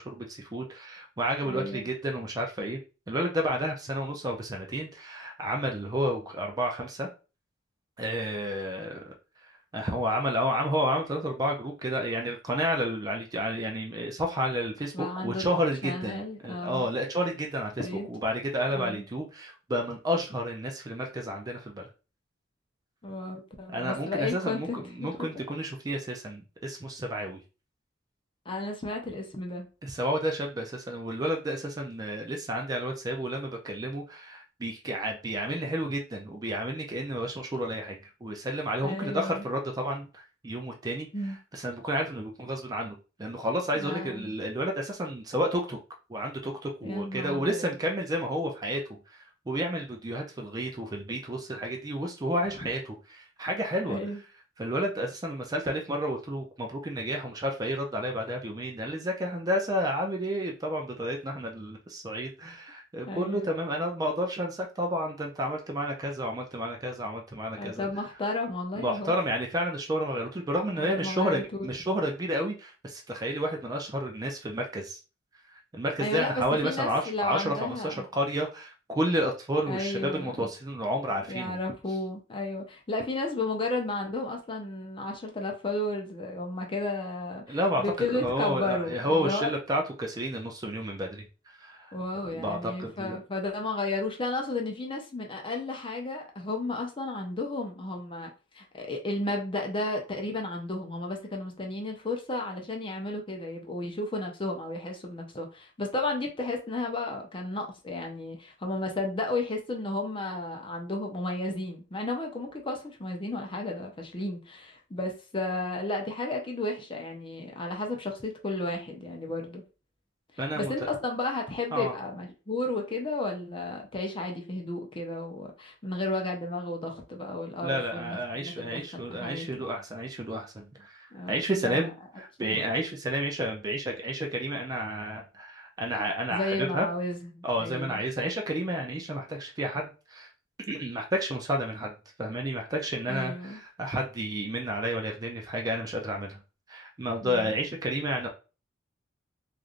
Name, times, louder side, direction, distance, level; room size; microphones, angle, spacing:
voice 1, 0.0-2.8 3.1-7.1 8.0-9.1 9.7-21.9 23.7-27.4 29.8-41.1 41.5-45.8 46.1-48.8 49.1-54.0 54.6-67.9 68.8-75.0 75.5-81.6 87.5-91.3 91.6-91.9 92.3-93.2 120.4-120.7 121.7-121.9 127.6-131.9 132.2-136.9 137.4-140.3 140.7-146.4 146.7-148.3, equal, 20° right, 0.4 m, -31 dB
voice 2, 1.4-1.8 14.9-15.4 15.8-16.9 17.8-18.1 18.7-19.0 23.0-25.4 28.5-29.7 38.8-39.5 41.1-41.4 43.7-44.3 46.8-47.7 52.5-52.7 53.9-54.2 63.1-63.5 67.6-69.1 70.8-71.7 76.0-78.1 79.7-80.5 81.3-89.5 91.9-119.6 120.3-129.5 131.1-131.9 132.5-132.6 136.3-138.0 143.1-143.6 147.2-147.6, left 2 dB, 25° left, 0.6 m, -33 dB
3.1 x 2.5 x 2.4 m
head